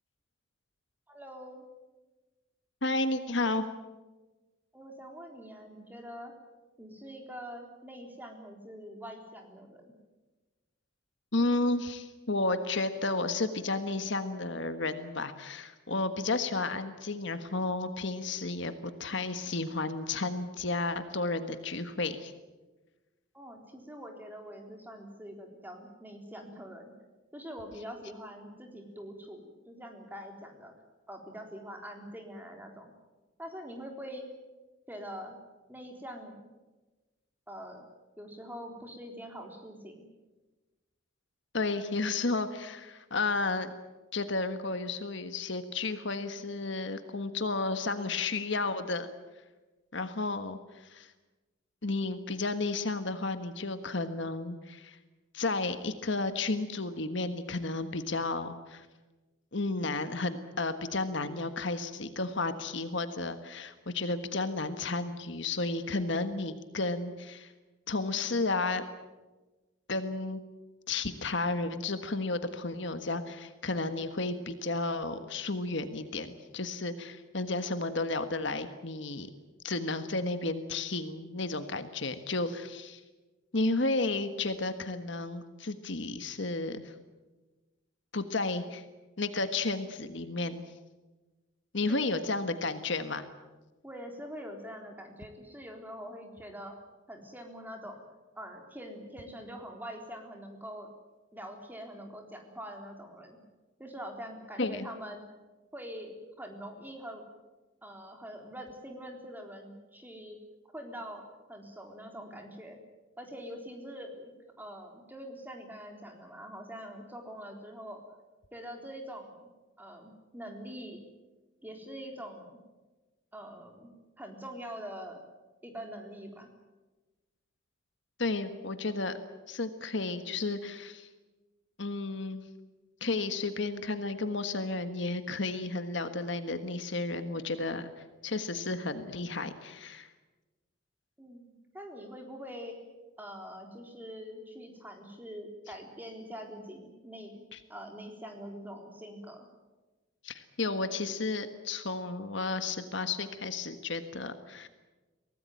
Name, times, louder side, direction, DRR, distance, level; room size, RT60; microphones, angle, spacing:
voice 1, 1.1-1.7 4.7-6.3 6.8-9.9 23.3-26.9 27.3-30.7 31.1-32.9 33.4-34.3 34.9-35.4 35.7-36.4 37.5-37.8 38.2-40.0 91.9-92.4 93.8-96.8 97.1-98.0 98.4-100.9 101.3-103.4 103.8-105.2 105.7-107.3 107.8-110.4 110.7-112.8 113.2-114.3 114.6-118.0 118.5-119.5 119.8-121.0 121.6-122.6 123.3-123.9 124.2-125.2 125.6-126.5 141.2-141.4 141.7-142.8 143.2-147.4 147.7-149.5, equal, 10° right, 3 dB, 3.7 m, -44 dB
voice 2, 2.8-3.7 11.3-22.3 41.5-43.7 44.1-49.1 49.9-51.1 51.8-55.0 55.3-58.9 59.5-67.5 67.9-68.8 69.9-70.4 70.9-79.3 79.6-83.0 83.5-86.9 88.1-88.8 89.2-90.6 91.7-93.3 104.6-104.9 128.2-129.2 129.5-131.1 131.8-132.4 133.0-137.9 138.2-140.1 147.5-147.6 150.2-154.7, left 3 dB, 60° left, 9 dB, 1.6 m, -32 dB
24.0 x 18.5 x 9.3 m, 1.2 s
head